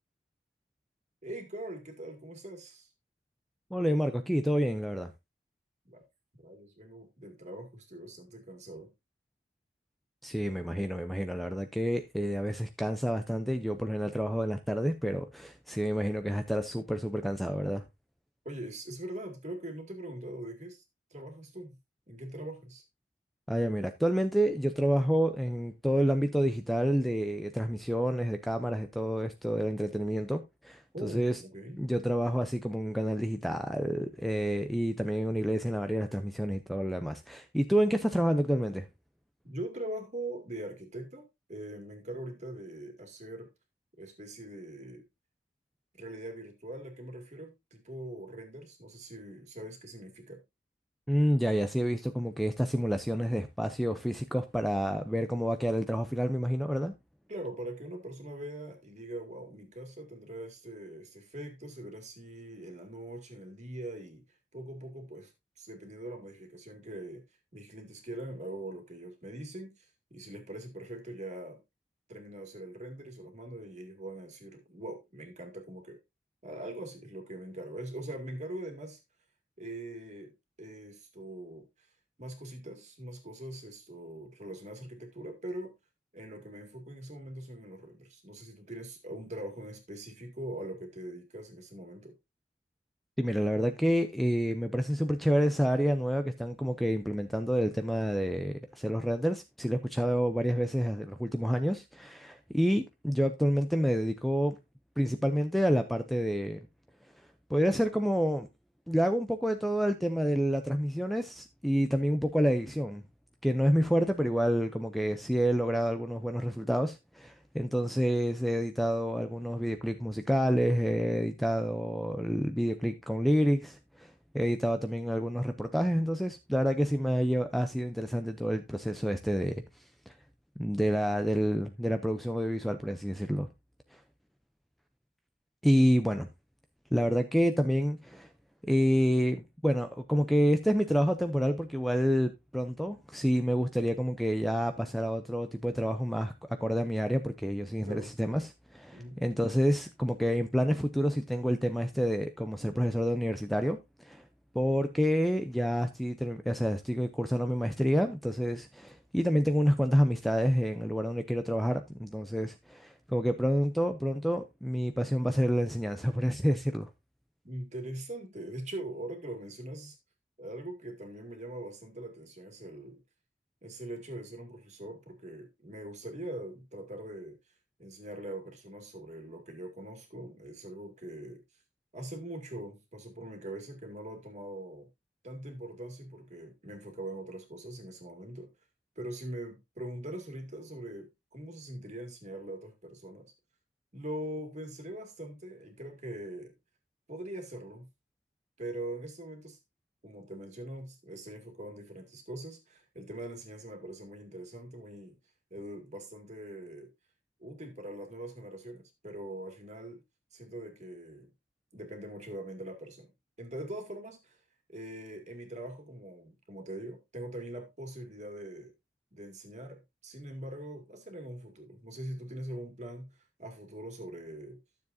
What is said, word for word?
Hey Carl, ¿qué tal? ¿Cómo estás? Hola, Marco, aquí todo bien, la verdad. Bueno, rayos, vengo del trabajo, estoy bastante cansado. Sí, me imagino, me imagino. La verdad que eh, a veces cansa bastante. Yo por lo general trabajo en las tardes, pero sí me imagino que vas a estar súper, súper cansado, ¿verdad? Oye, es, es verdad, creo que no te he preguntado, ¿de qué es- trabajas tú? ¿En qué trabajas? Ah, ya, mira, actualmente yo trabajo en todo el ámbito digital de transmisiones, de cámaras, de todo esto del entretenimiento. Oh, ok. Entonces, yo trabajo así como en un canal digital eh, y también en una iglesia en la área de las transmisiones y todo lo demás. ¿Y tú en qué estás trabajando actualmente? Yo trabajo de arquitecto, eh, me encargo ahorita de hacer especie de realidad virtual, ¿a qué me refiero? Tipo renders, no sé si sabes qué significa. Mm, ya, ya sí he visto como que estas simulaciones de espacios físicos para ver cómo va a quedar el trabajo final, me imagino, ¿verdad? Claro, para que una persona vea y diga, wow, mi casa tendrá este, este efecto, se verá así en la noche, en el día y poco a poco, pues, dependiendo de la modificación que mis clientes quieran, hago lo que ellos me dicen y si les parece perfecto, ya termino de hacer el render y se los mando y ellos van a decir, wow, me encanta como que a- algo así es lo que me encargo. Es, o sea, me encargo de más, eh, esto, más cositas, más cosas esto, relacionadas a arquitectura, pero... En lo que me enfoco en ese momento son en los renders. No sé si tú tienes un trabajo en específico a lo que te dedicas en este momento. Y mira, la verdad que eh, me parece súper chévere esa área nueva que están como que implementando el tema de hacer los renders. Sí lo he escuchado varias veces en los últimos años. Y yo actualmente me dedico principalmente a la parte de... Podría ser como... Le hago un poco de todo al tema de las transmisiones y también un poco a la edición, que no es muy fuerte, pero igual como que sí he logrado algunos buenos resultados. Entonces he editado algunos videoclips musicales, he editado el videoclip con lyrics, he editado también algunos reportajes. Entonces la verdad que sí me ha, lle- ha sido interesante todo el proceso este de, de la, del- de la producción audiovisual, por así decirlo. Y bueno, la verdad que también... Y bueno, como que este es mi trabajo temporal porque igual pronto sí me gustaría como que ya pasar a otro tipo de trabajo más acorde a mi área porque yo soy ingeniero de Claro. sistemas. Ujú. Entonces, como que en planes futuros sí tengo el tema este de como ser profesor de universitario porque ya estoy, termi- o sea, estoy cursando mi maestría, entonces, y también tengo unas cuantas amistades en el lugar donde quiero trabajar, entonces, como que pronto, pronto mi pasión va a ser la enseñanza, por así decirlo. Interesante. De hecho, ahora que lo mencionas, algo que también me llama bastante la atención es el, es el hecho de ser un profesor, porque me gustaría tratar de enseñarle a personas sobre lo que yo conozco. Es algo que hace mucho pasó por mi cabeza que no lo he tomado tanta importancia porque me enfocaba en otras cosas en ese momento. Pero si me preguntaras ahorita sobre cómo se sentiría enseñarle a otras personas, lo pensaré bastante y creo que podría hacerlo. Pero en estos momentos, como te menciono, estoy enfocado en diferentes cosas. El tema de la enseñanza me parece muy interesante, muy edu- bastante útil para las nuevas generaciones, pero al final siento de que depende mucho también de la persona. Entonces, de todas formas, eh, en mi trabajo, como, como te digo, tengo también la posibilidad de, de enseñar. Sin embargo, va a ser en un futuro. No sé si tú tienes algún plan a futuro sobre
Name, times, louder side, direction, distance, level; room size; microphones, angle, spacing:
voice 1, 1.2-2.9 5.9-6.0 6.4-8.9 18.4-20.8 21.1-21.8 22.1-22.8 30.9-31.8 39.4-43.5 44.0-45.0 45.9-50.4 57.3-64.2 64.5-65.3 65.6-67.2 67.5-71.6 72.1-76.0 76.4-79.0 79.6-80.3 80.6-81.9 82.2-85.7 86.1-92.1 147.9-148.1 148.9-149.2 167.4-170.0 170.4-173.0 173.6-177.4 177.8-181.4 181.9-184.9 185.2-188.5 189.0-193.3 193.9-196.5 197.1-197.9 198.6-199.6 200.0-205.2 205.5-206.9 207.4-210.0 210.3-211.3 211.7-213.1 213.4-214.4 214.7-218.7 219.1-224.6, right 1 dB, 40° right, 2.1 m, -42 dB
voice 2, 3.7-5.1 10.2-17.8 23.5-31.4 31.8-38.9 51.1-56.9 93.2-104.6 105.0-106.6 107.5-108.5 108.9-113.0 113.4-129.6 130.1-130.2 130.6-133.5 135.6-136.3 136.9-138.3 138.7-146.3 146.6-148.5 148.7-154.2 154.5-166.9, equal, ahead, 0.4 m, -28 dB
12.0 x 7.2 x 2.6 m
head